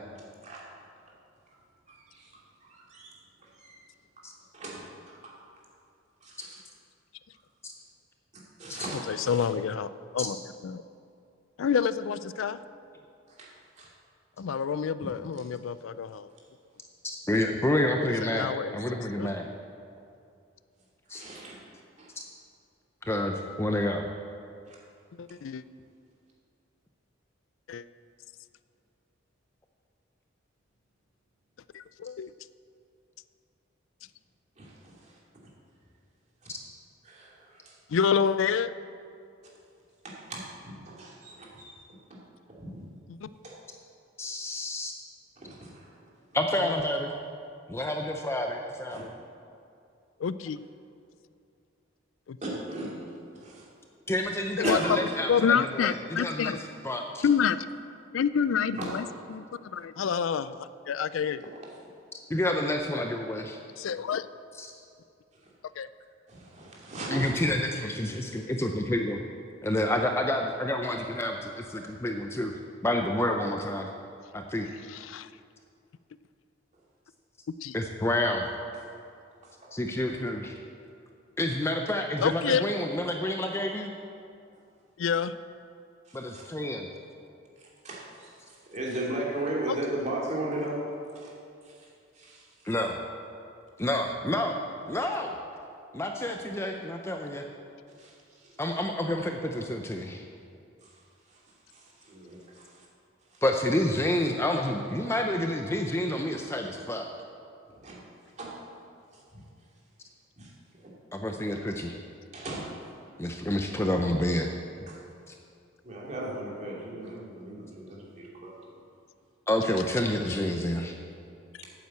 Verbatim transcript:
It'll take so long to get home. Oh my God. Hurry up, Mister Wash this car. I'm about to roll me a blunt. I'm gonna roll me a blunt before I go home. For real, for real, I'm pretty mad. I'm really pretty mad. Cause when they got you don't know where? I found him, baby. We'll have a good Friday. I found him. Okay. Okay. Okay, but you can watch the next house. Two left. Then turn right on West Boulevard. Hello, hello. Yeah, I can hear you. You can have the next one I give away. Say what? Okay. You can see that next one. It's, it's, it's a complete one. And then I got, I got, I got one you can have. It's a complete one too. But I need to wear it one more time. I think. It's brown. See, cute too. It's matter of fact, it's just like the green one. Remember that green one I gave you? Yeah. But it's tan. Is the black and white, was that the boxing one? No. No. No. No. Not yet, T J. Not that one yet. I'm, I'm, I'm gonna take a picture and send it to you. But see, these jeans, I don't know, you might be able to get these jeans on me is tight as fuck. I'm gonna see that picture. Let me just put it on the bed. Okay, well, tell me get the jeans in.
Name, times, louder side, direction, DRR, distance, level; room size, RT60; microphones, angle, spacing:
voice 1, 0.1-0.7 1.5-1.6 1.9-3.1 3.4-3.8 4.5-5.4 6.2-6.6 8.6-9.5 13.3-13.9 15.0-15.1 21.1-21.6 22.0-22.1 24.7-24.8 34.6-35.2 36.4-36.5 37.0-37.8 40.0-41.7 42.1-42.9 43.4-43.5 45.4-46.1 48.9-49.0 52.4-53.0 53.3-53.7 54.6-54.9 58.7-59.0 61.7-61.8 65.4-65.5 66.3-67.3 76.7-76.8 78.7-78.9 79.4-79.7 84.5-84.6 86.1-86.4 87.6-91.3 91.6-92.7 98.0-98.6 100.8-102.9 103.3-103.4 107.7-108.0 108.4-108.6 109.1-109.4 110.4-110.9 112.3-112.9 114.9-115.0 115.8-118.5 121.6-121.7, right 1 dB, 35° right, -4 dB, 2.5 m, -38 dB
voice 2, 9.1-10.4 10.6-10.8 11.6-12.6 14.4-16.3 18.3-18.8 19.2-19.3 25.2-25.6 27.7-27.8 31.7-32.3 37.9-38.7 43.2-43.3 46.6-46.7 50.2-50.6 52.3-52.4 54.6-54.8 55.3-56.6 57.2-57.7 58.1-61.4 63.8-64.3 65.8-65.9 74.9-75.3 77.6-77.8 82.2-82.7 85.0-85.3, left 7 dB, 85° left, 15 dB, 0.4 m, -28 dB
voice 3, 17.0-19.5 21.1-21.2 23.1-24.1 44.2-44.9 46.3-47.1 47.7-49.1 54.1-56.6 56.8-57.3 62.3-63.6 64.6-64.7 67.1-69.2 69.6-73.9 74.3-74.7 77.7-78.5 79.7-80.6 81.4-83.9 86.1-86.9 92.6-93.0 93.8-94.6 94.9-95.4 95.9-97.5 98.6-100.2 103.4-107.1 111.1-112.0 113.2-114.5 119.5-120.9, left 1 dB, 15° left, 3 dB, 0.5 m, -29 dB
9.0 x 8.4 x 7.7 m, 2.5 s
head